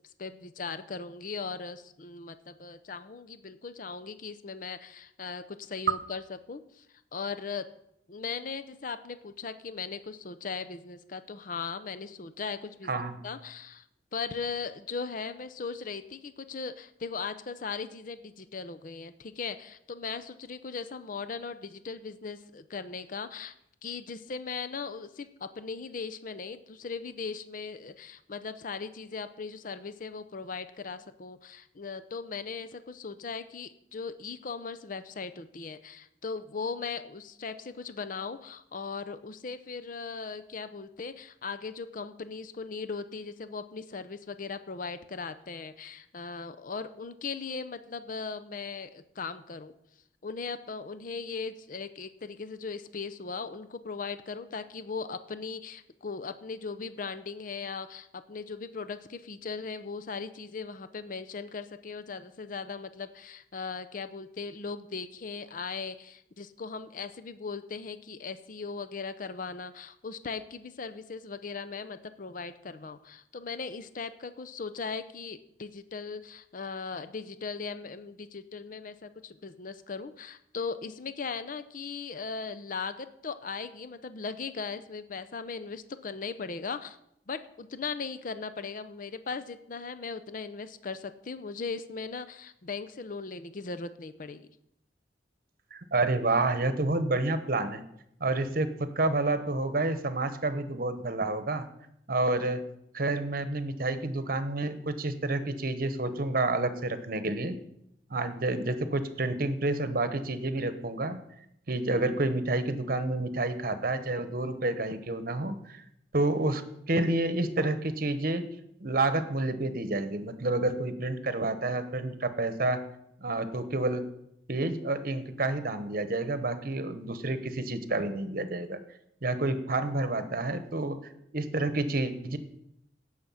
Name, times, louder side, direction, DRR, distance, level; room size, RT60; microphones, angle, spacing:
voice 1, 0.2-6.2 6.5-6.9 7.1-7.7 8.1-12.9 13.2-13.8 14.1-23.5 23.8-49.7 50.2-87.0 87.3-94.5, left 5 dB, 50° left, 11 dB, 0.6 m, -38 dB
voice 2, 12.9-13.2 95.7-97.8 98.2-101.7 102.1-102.6 102.9-107.6 108.1-111.2 111.7-115.8 116.1-118.5 118.8-122.8 123.2-124.1 124.5-128.8 129.2-131.0 131.3-132.4, right 2 dB, 55° right, 11 dB, 1.1 m, -29 dB
16.5 x 6.5 x 5.6 m, 0.77 s
head